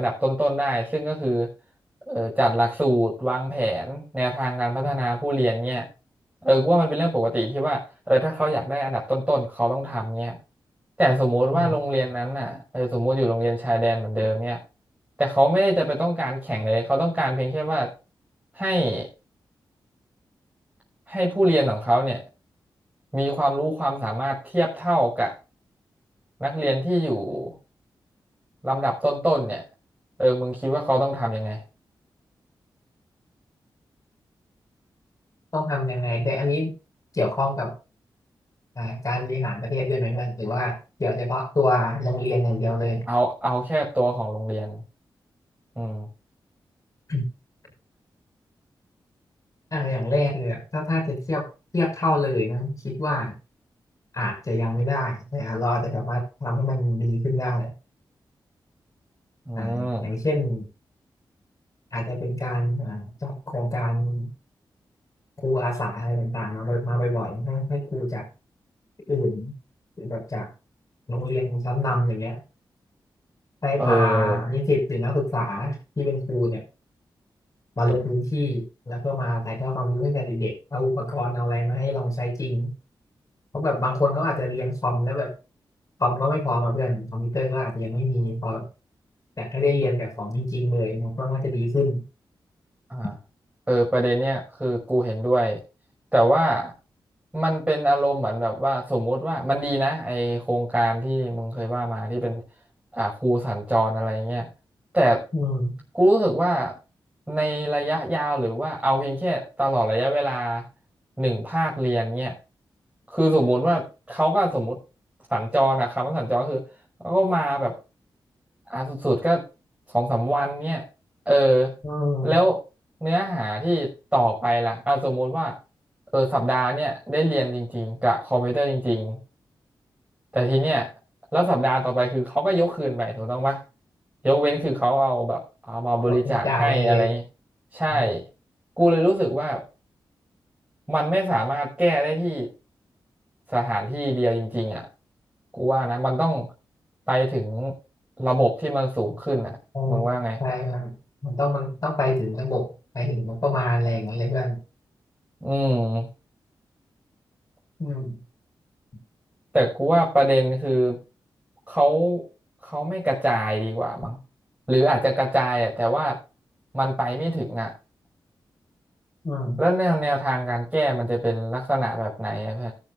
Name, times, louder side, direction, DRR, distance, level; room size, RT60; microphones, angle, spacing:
voice 1, 0.0-1.5 2.1-5.8 6.4-10.4 11.0-14.6 15.2-17.9 18.5-19.1 21.1-22.2 23.1-25.3 26.4-27.5 28.6-29.6 30.2-31.6 43.1-44.8 45.8-46.1 59.5-60.1 73.8-74.4 92.9-93.1 93.7-95.6 96.1-96.7 97.3-102.4 102.9-104.5 104.9-105.2 106.0-106.7 107.3-110.6 111.2-112.3 113.1-114.8 115.3-116.6 117.0-117.7 118.7-119.4 119.9-120.8 121.3-121.7 122.2-122.6 123.0-125.5 126.1-129.2 130.3-130.9 131.3-133.6 134.2-135.4 135.7-137.2 137.7-138.2 138.8-139.6 140.9-142.5 143.5-144.9 145.5-146.5 147.1-147.7 148.2-149.6 149.9-150.4 155.4-156.1 159.5-161.0 161.7-162.2 162.6-164.2 164.7-166.2 166.7-167.7 169.6-172.7, right 1 dB, 10° right, -3 dB, 6.3 m, -23 dB
voice 2, 35.5-36.7 37.1-37.7 38.8-43.0 47.1-47.2 49.7-51.4 51.7-53.3 54.1-57.7 59.6-60.6 61.9-64.3 65.4-68.3 69.1-69.5 70.0-70.5 71.1-72.4 73.6-76.6 77.8-82.7 83.5-85.3 86.0-88.6 89.4-92.0 105.3-105.7 121.8-122.4 136.4-137.1 137.9-138.0 149.7-151.0 151.2-152.7 152.9-154.6 157.8-158.2 169.2-169.6, left 1 dB, 40° left, 2 dB, 6.2 m, -25 dB
15.0 x 11.5 x 2.6 m, 0.31 s
cardioid pair, 60°, 8 cm